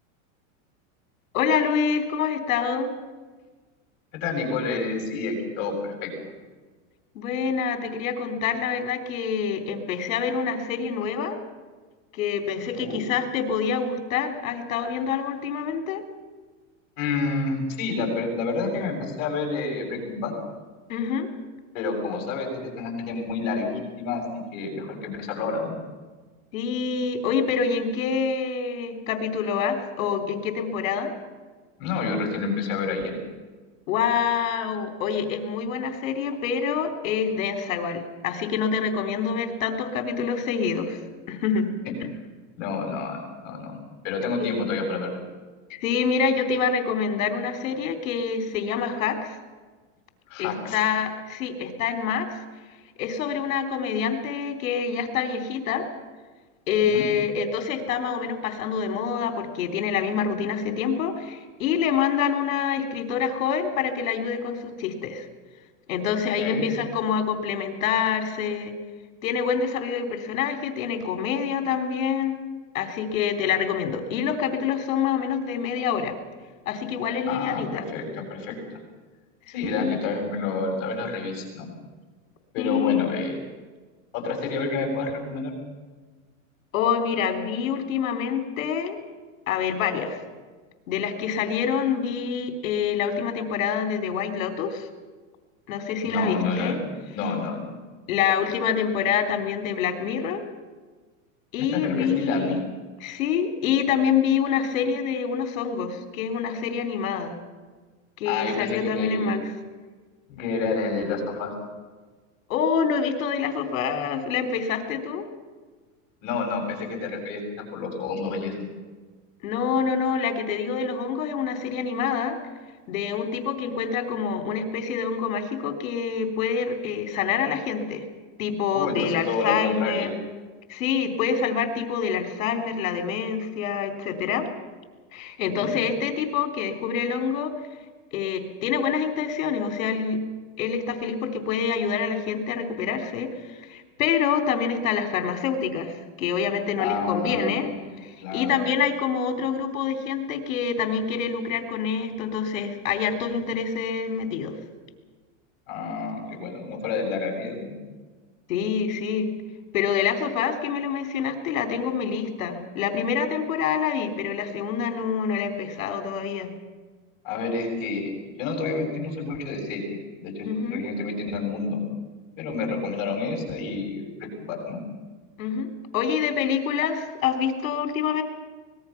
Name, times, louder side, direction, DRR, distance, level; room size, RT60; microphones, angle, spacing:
voice 1, 1.3-2.9 7.2-11.4 12.1-16.0 20.9-21.3 26.5-31.1 33.9-41.0 41.3-41.7 44.4-44.6 45.7-49.4 50.4-52.4 53.0-55.8 56.7-65.3 65.9-68.7 69.2-72.4 72.7-76.1 76.7-77.9 79.6-80.0 82.6-83.1 86.7-89.0 89.5-90.2 90.9-94.9 95.7-96.8 98.1-100.4 101.5-102.6 103.0-107.4 108.2-109.4 112.5-115.3 119.4-122.4 122.9-128.0 128.4-130.1 130.7-134.5 135.1-137.5 138.1-140.2 140.6-147.7 148.0-154.5 158.5-159.3 159.7-166.5 170.4-170.8 175.4-178.2, left 7 dB, 75° left, 4 dB, 3.4 m, -26 dB
voice 2, 4.1-6.1 12.7-13.0 17.0-20.3 21.7-24.2 24.5-25.7 31.8-33.2 42.6-43.8 44.0-45.2 50.3-50.8 56.8-57.1 66.1-66.7 77.2-78.6 79.5-81.7 82.5-83.4 84.1-85.6 96.0-97.7 101.6-102.6 108.3-109.3 110.3-111.5 116.2-118.7 128.7-130.1 135.6-135.7 146.8-147.7 148.2-148.5 155.7-157.8 167.2-168.1 168.4-171.8 172.4-174.8, left 4 dB, 45° left, 1 dB, 7.0 m, -29 dB
25.0 x 19.5 x 5.9 m, 1.4 s
supercardioid pair, 180°, 40 cm